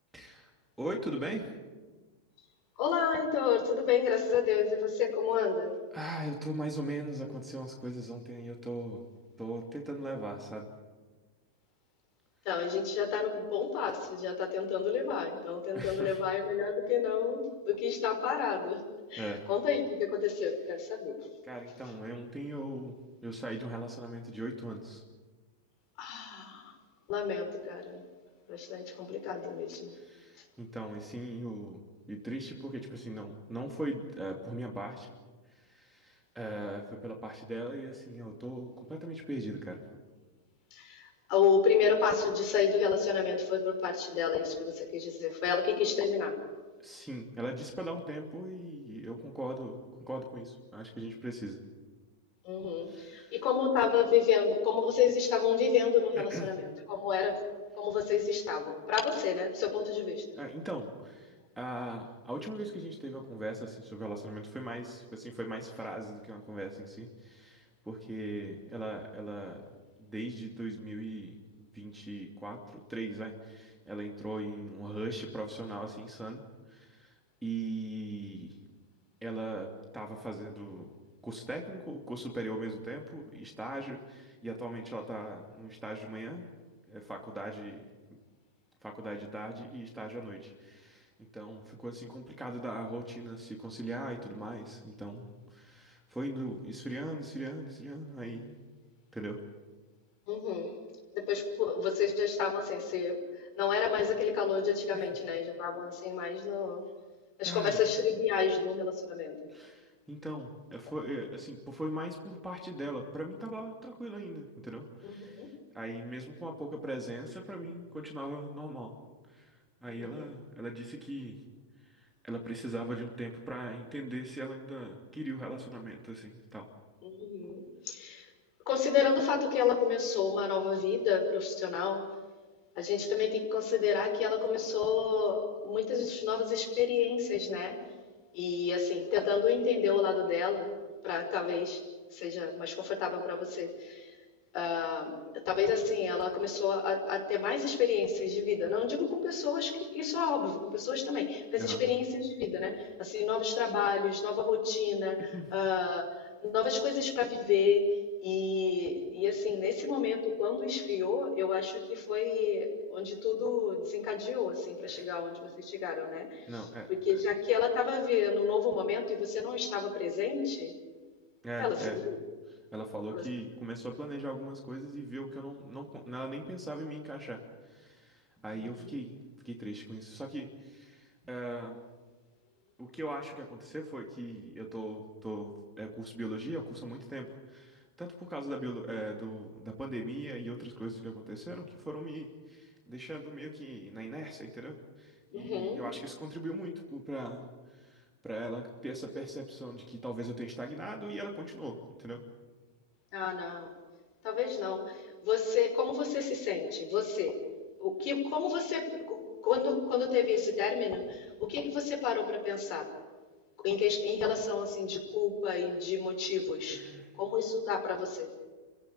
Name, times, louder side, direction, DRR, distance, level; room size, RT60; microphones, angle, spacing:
voice 1, 0.1-0.5 0.8-1.5 5.9-9.0 9.4-10.7 15.7-16.2 19.2-19.5 21.4-23.0 23.2-25.0 29.9-31.8 32.1-35.1 35.5-39.8 46.8-51.6 52.8-53.4 56.3-56.5 60.3-69.6 70.0-71.4 71.7-76.4 76.7-77.1 77.4-78.5 79.2-80.9 81.2-86.5 86.9-87.8 88.8-98.6 99.1-99.4 104.9-105.0 107.4-107.8 109.5-118.9 119.3-121.4 121.8-126.7 151.6-151.8 155.3-155.5 164.9-165.1 166.5-166.9 171.4-172.0 172.7-179.2 179.4-181.8 182.8-185.5 185.8-202.2 216.7-217.1, right 1 dB, 5° right, 1 dB, 2.8 m, -40 dB
voice 2, 2.8-5.7 12.5-18.8 19.1-21.2 26.0-26.7 27.1-28.0 28.5-29.9 40.7-46.4 52.4-57.4 57.8-60.2 100.3-100.7 101.1-103.2 103.6-106.8 107.4-109.4 115.0-115.5 120.0-120.3 127.0-128.3 128.7-132.0 132.8-137.8 138.3-140.7 141.0-141.8 142.1-144.1 144.5-166.6 166.9-170.7 171.6-172.2 173.1-173.2 195.3-195.8 203.1-203.7 204.2-207.3 207.8-212.9 213.6-216.8 217.2-218.3, left 7 dB, 45° left, 4 dB, 5.7 m, -30 dB
27.5 x 16.5 x 8.8 m, 1.3 s
supercardioid pair, 140°, 0 cm